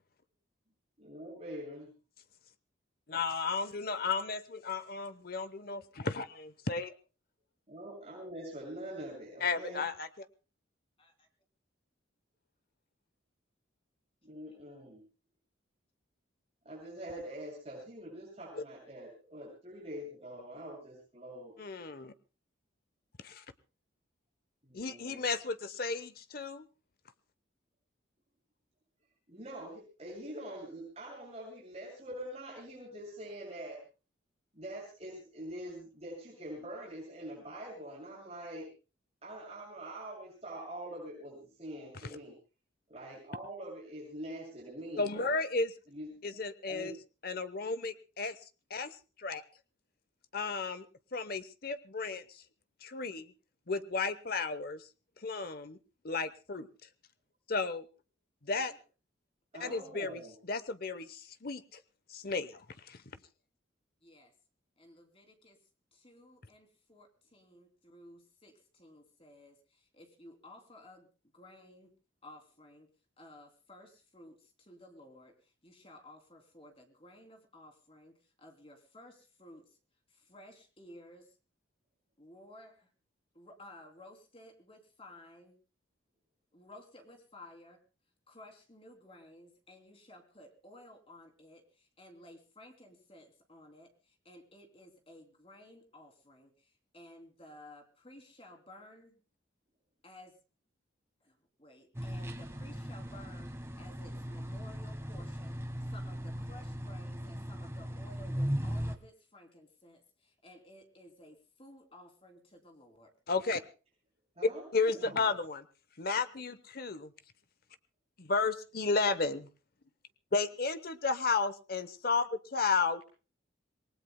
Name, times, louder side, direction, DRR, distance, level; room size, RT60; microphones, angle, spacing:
voice 1, 1.0-1.9 7.7-9.8 14.2-15.0 16.6-21.5 24.6-25.3 29.3-33.8 34.5-38.7 39.2-42.3 42.9-45.4 45.9-46.1 46.6-46.9 59.5-60.3 114.4-115.3, right 1 dB, 30° right, -5 dB, 6.5 m, -44 dB
voice 2, 3.1-6.9 9.4-10.1 21.6-22.1 23.2-23.3 24.7-26.6 45.0-45.7 46.2-46.9 47.2-48.3 48.7-48.9 49.2-49.4 50.3-50.8 51.1-52.2 52.8-53.3 53.7-54.8 55.2-55.8 56.0-56.7 57.5-57.8 58.5-58.7 59.6-60.2 60.5-61.6 62.1-62.5 62.9-63.0 113.3-113.6 114.4-115.6 116.0-117.1 118.2-119.5 120.3-123.0, left 4 dB, 50° left, 12 dB, 0.9 m, -33 dB
voice 3, 64.0-64.3 64.8-65.6 65.9-71.1 71.3-71.9 72.2-72.9 73.2-75.4 75.6-79.7 80.1-81.3 82.2-82.9 83.3-85.6 86.5-87.8 88.3-99.2 100.0-100.4 101.2-113.1, left 1 dB, 30° left, 4 dB, 3.1 m, -55 dB
sound 1, 101.9-109.0, equal, 15° right, 1.3 m, -38 dB
27.0 x 20.0 x 2.2 m, 0.34 s
head